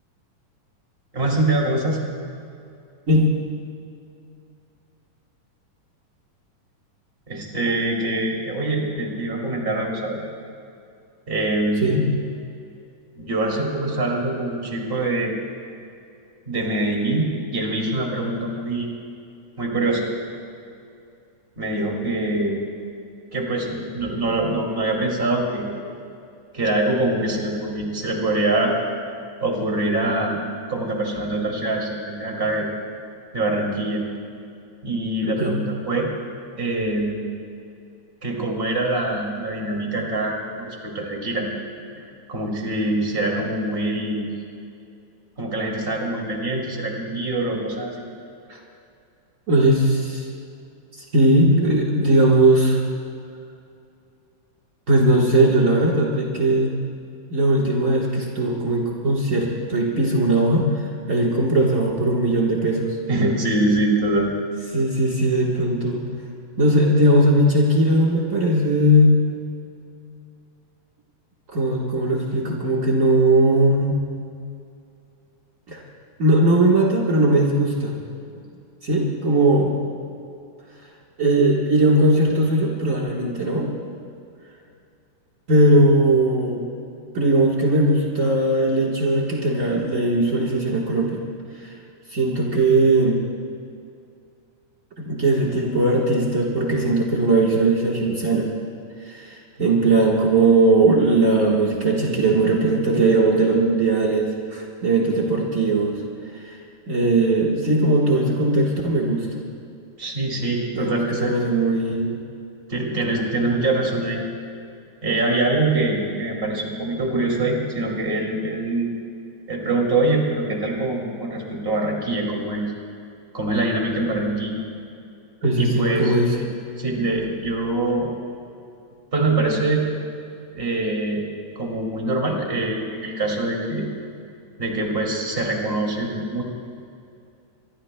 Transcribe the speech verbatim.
¿Qué más, Santiago? ¿Cómo estás? Y Este, que, que, oye, te, te iba a comentar algo, ¿sabes? sí, Em, yo hace poco estaba hablando con un chico de, de Medellín y él me hizo una pregunta muy, muy curiosa. Me dijo que, que pues, no, no, no, no había pensado que, que era algo como que se le, podría- se le podría ocurrir a, como que a personas de otras ciudades, en vez de acá de, de Barranquilla. Y la ok. pregunta fue em, que cómo era la, la dinámica acá con respecto a Shakira. Como si, si era como muy, como que la gente estaba como muy pendiente, si era como un ídolo, cosas así. Pues sí, eh, digamos, pues no sé, yo la verdad vi que la última vez que estuvo como en concierto y pisó una hoja, alguien compró esa hoja por un millón de pesos. Sí, sí, sí, total. Sí, sí, sí, de pronto. No sé, digamos, a mí Shakira me parece, ¿cómo, cómo lo explico? Como que no, no, no me mata, pero no me disgusta. ¿Sí? Como eh, ir a un concierto suyo, probablemente no. Pero, pero digamos que me gusta el hecho de que tenga la visualización en Colombia. Siento que, que ese tipo de artistas, porque siento que es una visualización sana. En plan, como la música de Shakira es muy representativa, digamos, de los mundiales, de eventos deportivos. Eh, sí, como todo ese contexto me gusta. Sí, sí, Me total. gusta, se me hace muy... Ti- Tienes, tienes mucha razón ahí. Eh, había algo que, que me pareció un poquito curioso ahí, sino que él, él, él preguntó, oye, pero ¿qué tal con, con respecto a Barranquilla? ¿Cómo es, cómo es la dinámica en Barranquilla? Y Ese sí, como pues, dice. sí, le, yo, pues me parece eh, como muy normal eh, en el caso de que, de que pues se reconocen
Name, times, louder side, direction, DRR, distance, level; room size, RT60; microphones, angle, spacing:
voice 1, 1.1-2.0 7.3-10.2 11.3-12.0 13.2-15.3 16.5-18.9 19.6-20.0 21.6-22.7 23.3-25.7 26.5-28.7 29.4-30.4 30.7-32.7 33.3-34.0 34.8-36.1 36.6-37.3 38.2-41.5 42.3-44.3 45.4-48.0 63.1-64.4 78.3-78.4 110.0-111.3 112.7-114.2 115.0-118.9 119.5-122.7 123.3-124.6 125.6-126.5 126.8-128.1 129.1-129.9 130.5-131.3 131.6-133.8 134.6-136.4, right 2 dB, 20° right, 0 dB, 2.0 m, -24 dB
voice 2, 35.2-35.6 48.5-48.6 49.5-50.3 50.9-52.8 54.9-56.8 57.3-63.0 64.7-66.0 66.6-69.3 71.5-74.0 75.7-75.8 76.2-78.0 78.8-79.7 81.2-83.7 85.5-86.6 87.1-91.2 91.5-91.7 92.1-93.2 95.0-98.5 99.0-106.0 106.3-106.6 106.9-109.4 110.7-112.2 125.4-126.3, right 1 dB, 80° right, -3 dB, 0.7 m, -19 dB
24.5 x 23.0 x 2.2 m, 2.5 s
omnidirectional pair, 3.9 m